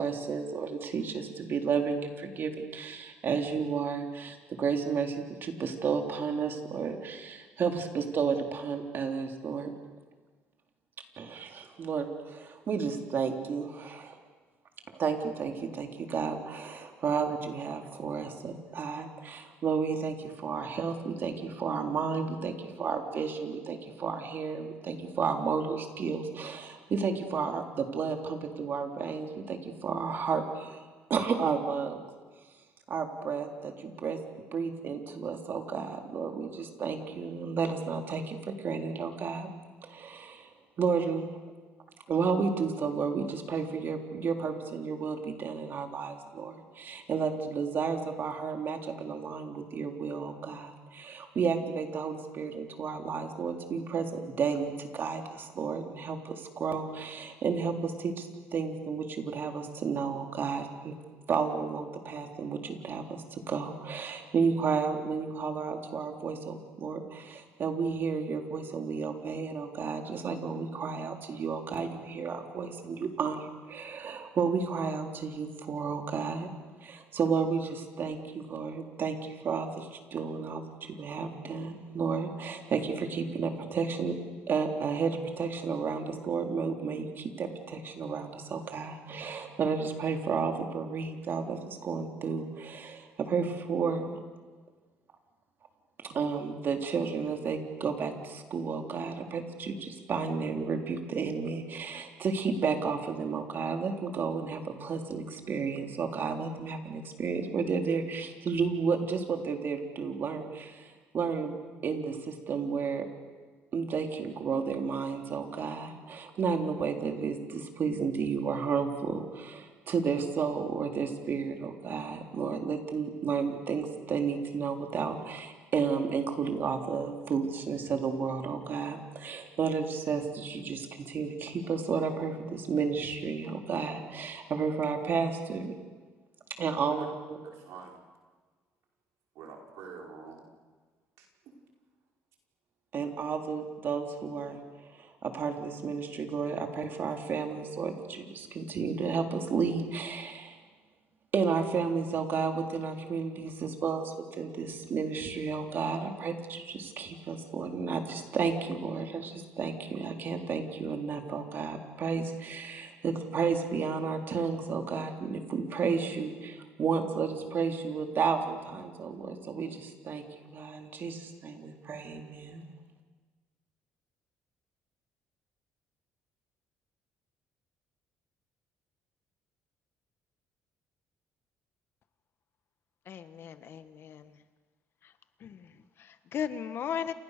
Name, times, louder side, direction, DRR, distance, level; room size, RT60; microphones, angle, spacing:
voice 1, 0.0-9.7 11.2-14.2 15.0-30.8 31.1-32.0 32.9-34.2 34.5-39.5 39.8-40.5 40.8-41.3 42.1-60.9 61.3-76.5 76.8-84.2 84.5-94.2 96.1-111.5 111.8-113.1 113.7-135.7 136.6-137.4 142.9-144.6 144.9-150.6 151.3-172.6, right 5 dB, 50° right, 3 dB, 3.8 m, -32 dB
voice 2, 137.4-137.9 139.4-140.4 141.2-141.5, right 5 dB, 85° right, 0 dB, 5.3 m, -47 dB
voice 3, 183.0-184.4 185.0-185.1 185.4-187.1, left 8 dB, 55° left, 11 dB, 1.5 m, -37 dB
29.5 x 29.0 x 6.8 m, 1.4 s
cardioid pair, 110°, 5 cm